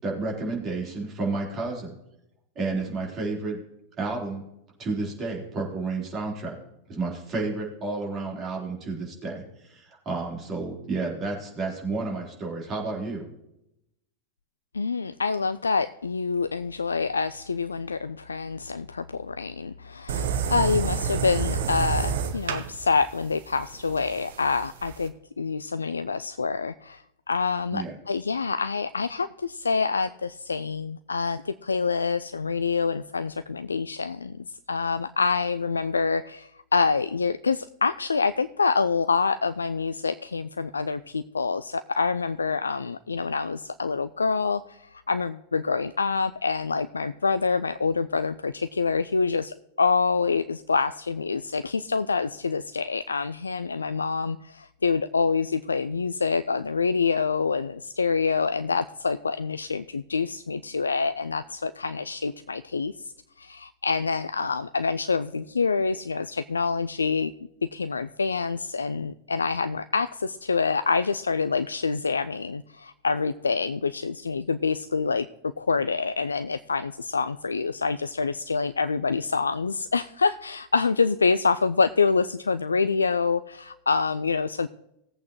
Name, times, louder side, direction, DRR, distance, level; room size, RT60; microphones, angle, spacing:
voice 1, 0.0-1.9 2.6-3.6 4.0-4.4 4.8-6.6 6.9-13.3 27.7-28.0, right 3 dB, 30° right, -2 dB, 3.8 m, -31 dB
voice 2, 14.7-34.4 34.7-62.9 63.4-67.3 67.7-84.7, left 4 dB, 75° left, 12 dB, 0.3 m, -26 dB
sound 1, 20.1-25.1, right 6 dB, 60° right, 1.1 m, -29 dB
19.0 x 8.1 x 3.1 m, 0.82 s
figure-of-eight pair, 90°, 0 cm